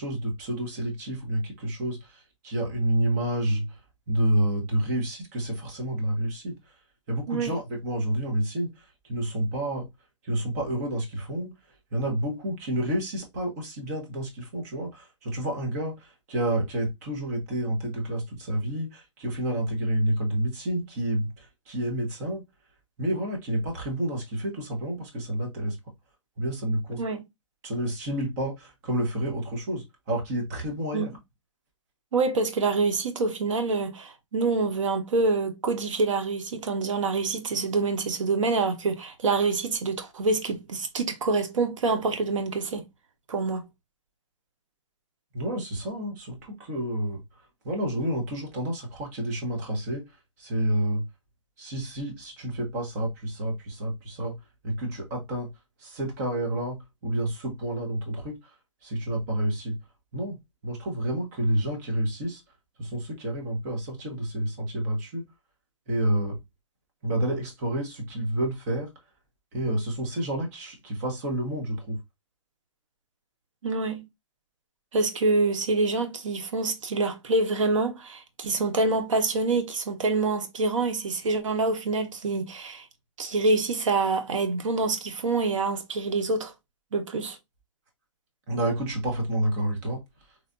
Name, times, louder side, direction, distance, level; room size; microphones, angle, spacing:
voice 1, 0.0-3.8 4.1-6.8 7.1-9.9 10.2-11.5 11.9-22.5 23.0-25.8 26.4-27.0 27.6-31.1 45.3-47.2 47.6-51.1 51.6-54.4 54.6-55.5 55.8-58.5 58.8-59.8 60.1-62.4 62.8-65.2 65.9-66.4 67.0-68.9 69.5-72.0 88.5-90.0, right 1 dB, 30° right, 1.1 m, -29 dB
voice 2, 32.1-42.9 43.3-43.7 73.6-74.0 74.9-82.9 83.2-86.5 86.9-87.4, right 3 dB, 75° right, 0.9 m, -26 dB
3.2 x 2.4 x 2.6 m
hypercardioid pair, 160°, 16 cm